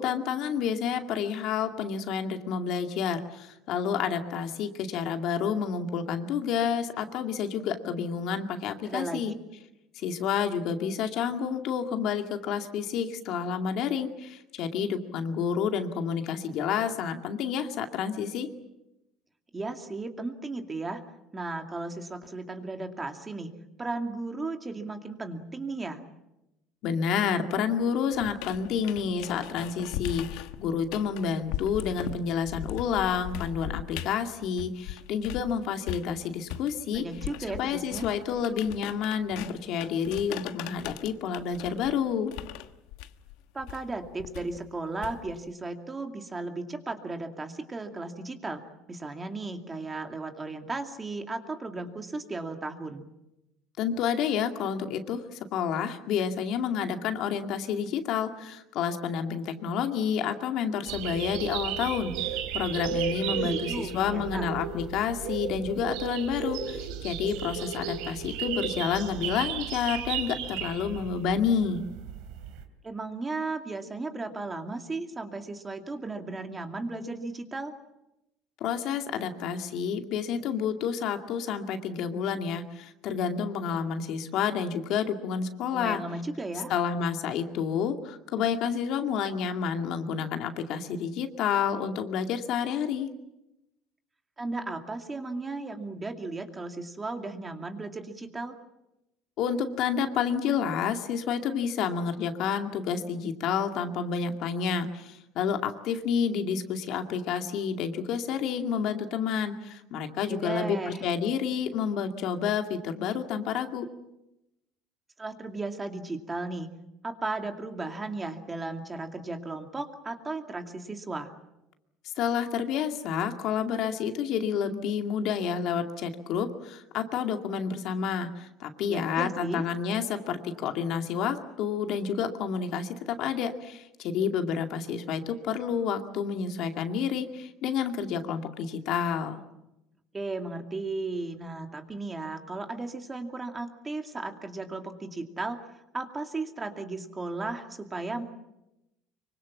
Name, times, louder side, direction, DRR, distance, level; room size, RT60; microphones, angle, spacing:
voice 1, 0.0-9.3 10.0-18.5 26.8-37.0 37.6-42.3 53.8-71.8 78.6-86.0 86.7-93.1 99.4-113.9 122.2-139.4, left 7 dB, 60° left, 5 dB, 2.3 m, -29 dB
voice 2, 8.8-9.2 19.5-21.0 21.3-23.5 23.8-26.0 36.9-38.1 43.5-48.6 48.9-53.1 63.3-64.5 72.8-77.7 85.7-86.7 94.4-98.5 110.3-111.0 115.2-116.7 117.0-121.3 128.9-129.6 140.1-148.2, right 3 dB, 15° right, 5 dB, 2.4 m, -35 dB
sound 1, 28.1-35.5 35.9-45.5, left 13 dB, 80° left, 1.2 m, -39 dB
sound 2, 60.9-72.6, right 8 dB, 80° right, 3.0 m, -34 dB
25.0 x 24.5 x 7.4 m, 0.90 s
cardioid pair, 140°, 0 cm